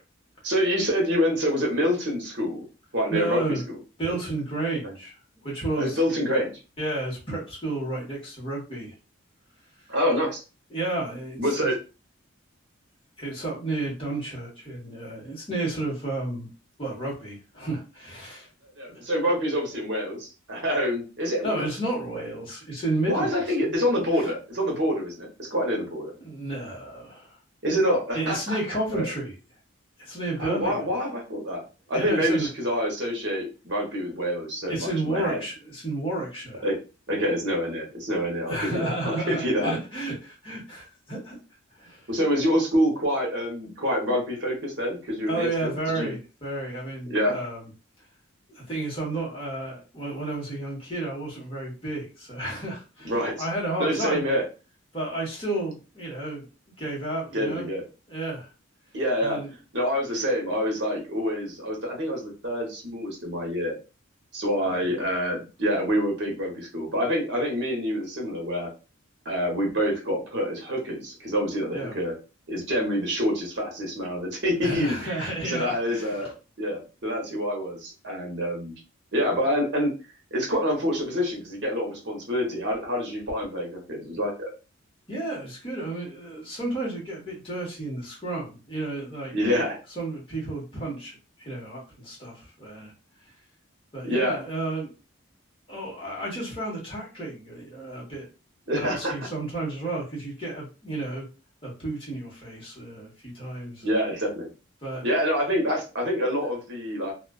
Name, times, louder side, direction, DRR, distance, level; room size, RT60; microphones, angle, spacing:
voice 1, 0.4-2.7 2.9-3.8 5.8-6.6 9.9-10.4 11.4-11.8 18.8-21.7 23.1-26.1 27.6-28.6 28.9-29.1 30.4-31.6 31.9-35.4 36.6-36.8 37.1-39.7 42.1-46.1 47.1-47.4 53.0-53.5 53.8-54.4 57.3-57.8 58.9-59.4 59.7-63.8 64.3-68.7 69.2-72.1 72.5-76.3 76.6-78.7 79.1-79.9 80.3-84.5 89.3-89.8 94.0-94.4 98.7-99.3 103.8-104.5 105.0-107.1, equal, 55° right, 0 dB, 0.9 m, -26 dB
voice 2, 3.1-3.6 4.0-5.1 5.4-6.0 6.8-8.9 10.7-11.7 13.2-16.5 16.8-18.5 18.9-19.1 21.4-23.3 23.6-23.7 24.1-24.3 26.2-27.4 28.1-29.4 30.0-30.8 31.9-32.5 34.7-36.6 38.5-41.4 41.8-42.1 45.3-47.6 48.5-54.3 54.9-56.5 56.8-57.7 58.1-58.5 59.2-59.5 64.6-64.8 71.7-72.0 74.6-76.3 85.1-89.3 90.0-92.9 93.9-94.9 95.7-98.3 98.7-101.3 101.6-103.9 104.8-105.0, right 2 dB, 25° left, -5 dB, 1.1 m, -32 dB
2.4 x 2.3 x 2.3 m, 0.32 s
head